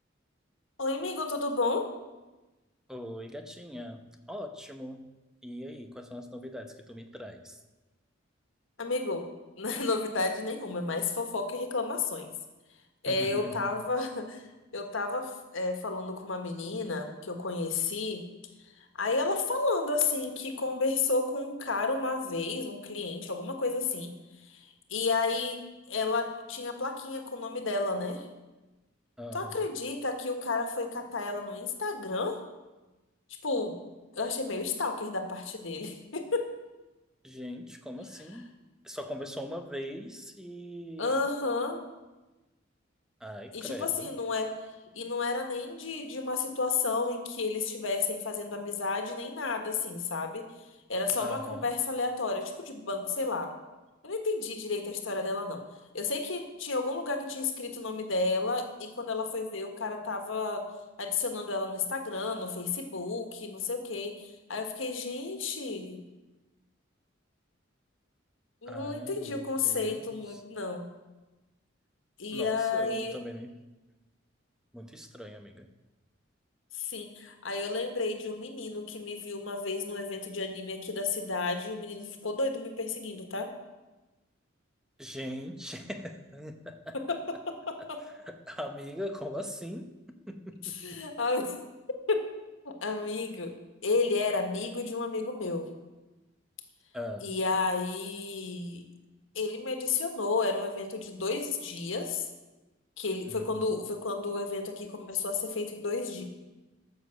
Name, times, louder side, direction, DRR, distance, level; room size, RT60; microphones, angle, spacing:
voice 1, 0.8-1.9 8.8-9.3 9.6-12.3 13.0-14.4 14.7-18.2 19.0-24.1 24.5-24.6 24.9-25.6 25.9-28.3 29.3-32.4 33.4-33.8 34.1-36.4 41.0-41.8 43.5-44.5 44.9-50.4 50.9-53.5 54.0-55.6 55.9-60.7 61.0-66.0 68.6-70.9 72.2-73.2 76.7-83.5 86.9-87.2 87.5-88.0 90.6-91.5 92.1-92.3 92.6-93.5 93.8-95.6 97.2-98.8 99.3-102.3 103.0-106.2, left 3 dB, 85° left, 5 dB, 1.6 m, -32 dB
voice 2, 2.9-5.1 5.4-7.6 13.1-13.8 29.2-29.7 37.2-38.5 38.8-41.2 43.2-44.1 51.2-51.7 68.7-70.4 72.3-73.6 74.7-75.7 85.0-87.0 87.8-87.9 88.3-89.9 90.3-91.0 96.9-97.3 103.3-103.7, equal, 5° right, 6 dB, 0.9 m, -41 dB
13.5 x 7.0 x 6.5 m, 1.1 s
head